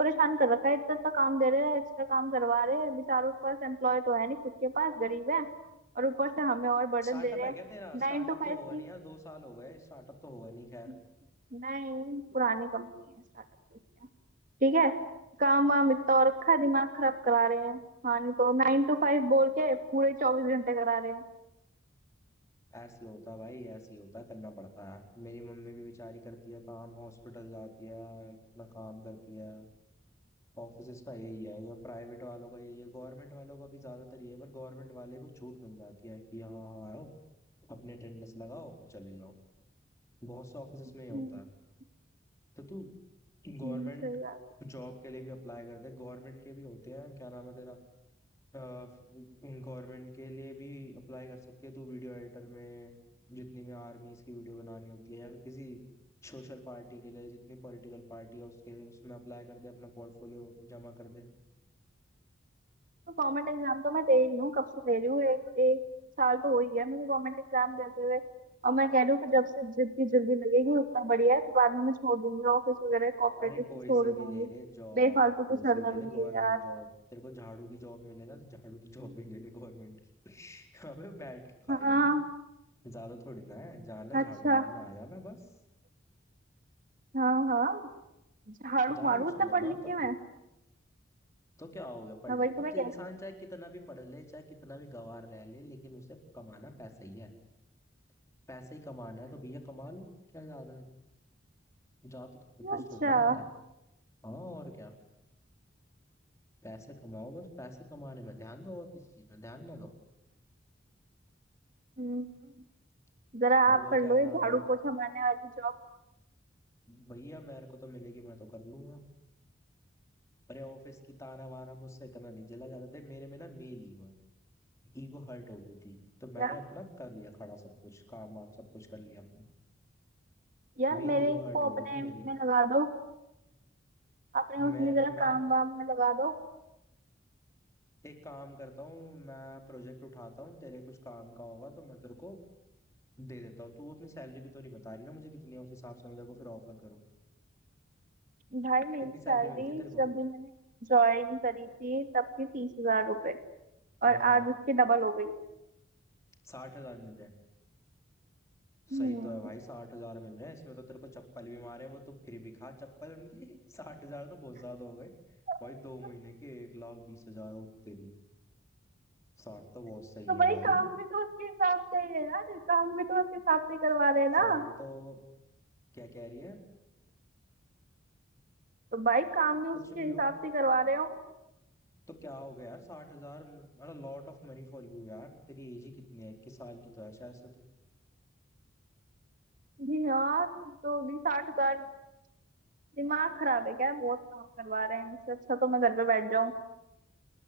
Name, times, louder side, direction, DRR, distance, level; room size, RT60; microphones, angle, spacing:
voice 1, 0.0-5.5 6.0-7.5 7.9-8.8 11.5-12.9 13.4-13.5 14.6-14.9 15.4-21.2 41.1-41.3 43.6-44.3 63.2-65.8 66.2-68.2 68.6-73.5 73.9-74.5 74.9-76.6 81.7-82.3 84.1-84.7 87.1-87.9 88.6-90.1 92.3-92.9 102.6-103.4 112.0-112.3 113.3-115.7 126.4-126.6 130.8-132.9 134.3-136.3 148.5-150.5 150.9-153.4 154.0-155.3 158.9-159.3 165.5-165.6 170.3-174.6 178.9-181.2 189.8-191.9 193.0-196.5, right 3 dB, 45° right, 8 dB, 2.7 m, -28 dB
voice 2, 7.0-10.9 22.7-29.7 30.5-37.1 37.6-39.3 40.2-41.5 42.6-42.9 43.4-44.1 44.6-47.8 48.5-53.0 53.3-55.8 56.2-61.3 73.4-75.2 75.5-80.0 80.2-82.1 82.8-85.5 88.9-90.0 91.6-97.3 98.5-100.9 102.0-103.5 104.2-104.9 106.6-109.9 113.7-114.6 116.9-119.0 120.5-124.1 124.9-129.5 130.9-132.3 134.6-135.4 138.0-142.4 143.2-147.0 149.1-150.1 154.0-154.4 156.4-157.3 158.9-165.1 165.6-168.1 169.4-170.8 174.4-175.2 175.9-176.6 179.7-180.3 182.1-187.5, left 1 dB, 15° left, 4 dB, 4.3 m, -46 dB
29.0 x 21.0 x 9.7 m, 0.89 s
head